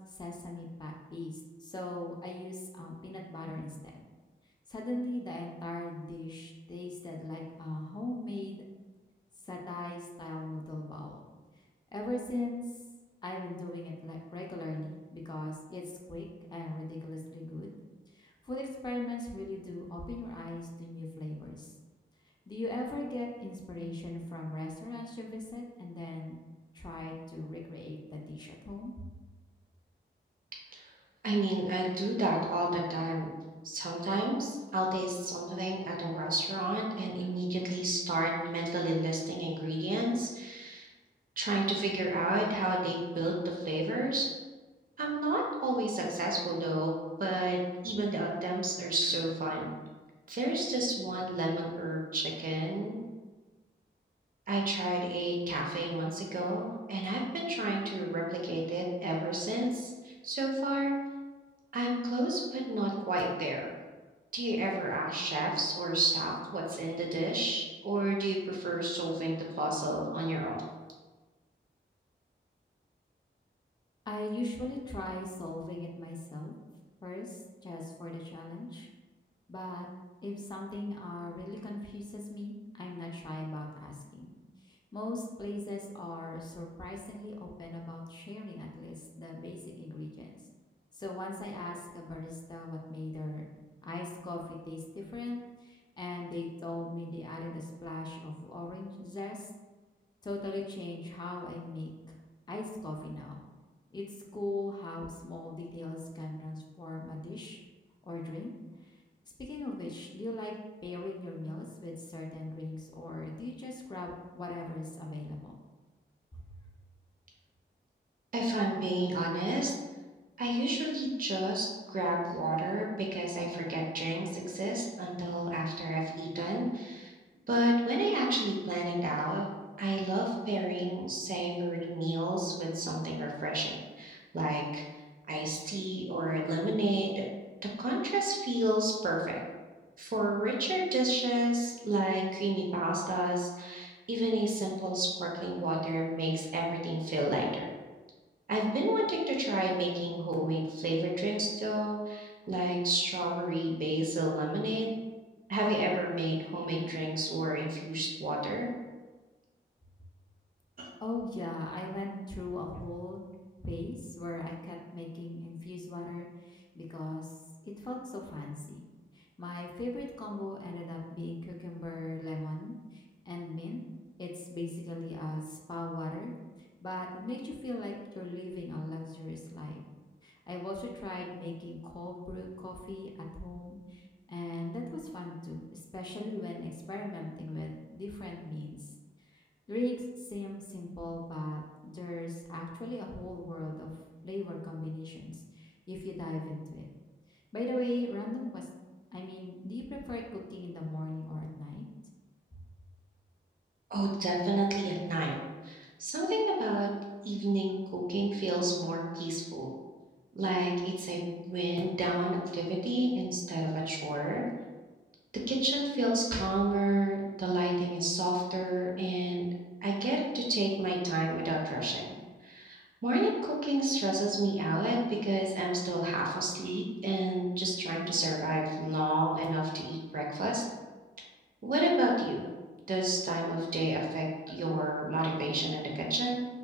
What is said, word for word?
sesame paste. So I use um, peanut butter instead. Suddenly, the entire dish tasted like a homemade satay-style noodle bowl. Ever since, I've been doing it like regularly because it's quick and ridiculously good. Food experiments really do open your eyes to new flavors. Do you ever get inspiration from restaurants you visit and then try to recreate the dish at home? I mean, I do that all the time. Sometimes I'll taste something at a restaurant and immediately start mentally listing ingredients, trying to figure out how they build the flavors. I'm not always successful though, but even the attempts are so fun. There's this one lemon herb chicken I tried a cafe months ago, and I've been trying to replicate it ever since. So far, I'm close but not quite there. Do you ever ask chefs or staff what's in the dish, or do you prefer solving the puzzle on your own? I usually try solving it myself first, just for the challenge. But if something uh, really confuses me, I'm not shy about asking. Most places are surprisingly open about sharing at least the basic ingredients. So once I asked a barista what made their iced coffee taste different, and they told me they added a splash of orange zest, totally changed how I make iced coffee now. It's cool how small details can transform a dish or drink. Speaking of which, do you like pairing your meals with certain drinks or do you just grab whatever is available? If I'm being honest, I usually just grab water because I forget drinks exist until after I've eaten. But when I actually plan it out, I love pairing savory meals with something refreshing, like iced tea or lemonade. The contrast feels perfect. For richer dishes like creamy pastas, even a simple sparkling water makes everything feel lighter. I've been wanting to try making homemade flavored drinks though, like strawberry basil lemonade. Have you ever made homemade drinks or infused water? Oh yeah, I went through a whole phase where I kept making infused water because it felt so fancy. My favorite combo ended up being cucumber, lemon, and mint. It's basically a spa water, but it makes you feel like you're living a luxurious life. I've also tried making cold brew coffee at home, and that was fun too, especially when experimenting with different beans. Drinks seem simple, but there's actually a whole world of flavor combinations if you dive into it. By the way, random question. I mean, do you prefer cooking in the morning or at night? Oh, definitely at night. Something about evening cooking feels more peaceful, like it's a wind down activity instead of a chore. The kitchen feels calmer, the lighting is softer, and I get to take my time without rushing. Morning cooking stresses me out because I'm still half asleep and just trying to survive long enough to eat breakfast. What about you? Does time of day affect your motivation in the kitchen?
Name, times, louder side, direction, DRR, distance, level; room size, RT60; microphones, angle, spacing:
voice 1, 0.1-4.0 4.7-8.6 9.4-11.2 11.9-12.6 13.2-17.7 18.1-21.7 22.5-26.4 26.7-29.1 74.1-76.5 77.0-78.9 79.5-79.9 80.2-84.3 84.6-90.4 90.9-93.5 93.8-99.5 100.2-102.1 102.5-103.4 103.9-107.6 108.0-108.5 108.9-109.0 109.4-110.5 110.8-115.6 116.3-116.4 161.0-163.3 163.6-167.3 167.6-168.9 169.1-173.8 174.2-176.3 176.8-179.8 180.2-188.8 189.3-196.9 197.3-198.7 199.1-201.8, left 2 dB, 20° left, 0 dB, 0.4 m, -40 dB
voice 2, 31.2-33.3 33.6-40.9 41.4-44.3 45.0-46.9 47.2-47.6 47.8-49.7 50.3-53.0 54.5-60.9 61.7-63.7 64.3-70.6 118.3-119.7 120.4-127.1 127.5-129.4 129.8-134.8 135.3-137.3 137.8-139.4 140.0-147.7 148.5-154.9 155.5-158.7 160.8-160.9 203.9-205.4 205.6-206.9 207.2-209.7 210.3-214.4 215.5-219.4 219.8-222.1 222.4-230.6 231.6-232.5 232.9-236.4, right 1 dB, 45° right, 0 dB, 0.5 m, -31 dB
2.7 x 2.1 x 2.3 m, 1.3 s
cardioid pair, 50°, 20 cm